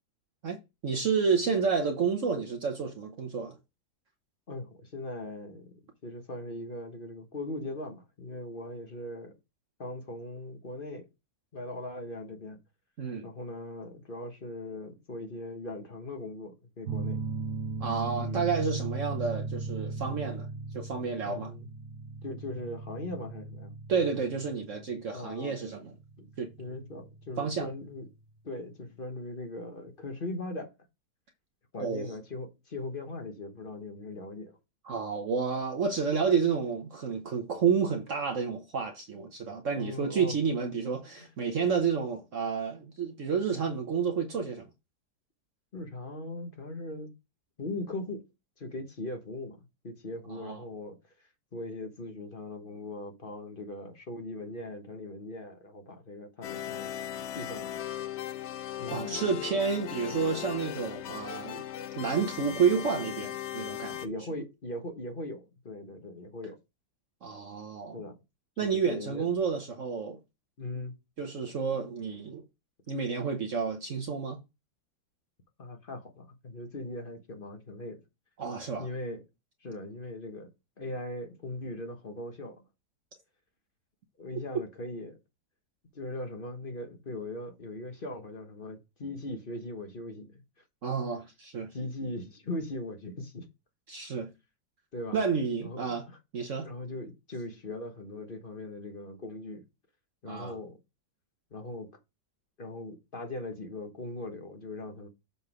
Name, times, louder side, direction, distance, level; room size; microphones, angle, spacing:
voice 1, 0.4-3.6 13.0-13.2 17.8-20.5 20.7-21.5 23.9-25.9 26.4-26.5 27.4-27.7 31.8-32.2 34.8-44.7 50.3-50.6 58.9-61.7 62.0-64.0 67.2-68.0 68.6-70.2 71.2-72.4 72.9-74.4 78.4-78.9 90.8-91.7 93.9-94.3 95.1-96.1 96.3-96.7 100.3-100.5, right 5 dB, 55° right, 1.2 m, -30 dB
voice 2, 4.5-9.3 9.8-11.1 11.5-12.6 13.2-17.2 18.2-18.5 21.2-21.7 22.2-23.8 25.1-25.5 26.2-26.3 26.6-28.1 28.4-30.7 31.7-34.6 39.7-40.4 41.2-41.3 45.7-47.1 47.6-48.3 48.6-51.0 51.5-57.8 58.8-59.2 64.0-66.6 67.9-68.2 68.6-69.3 70.6-70.9 75.6-78.0 78.8-79.2 79.6-80.5 80.8-82.6 84.2-85.2 85.9-90.4 91.7-93.5 94.9-95.2 95.6-96.2 96.6-99.6 100.2-100.8 101.5-101.9 102.6-105.1, left 2 dB, 35° left, 1.3 m, -40 dB
sound 1, 16.9-28.1, right 4 dB, 85° right, 1.4 m, -38 dB
sound 2, 56.4-64.1, left 11 dB, 90° left, 0.5 m, -38 dB
6.9 x 3.8 x 4.8 m
omnidirectional pair, 1.7 m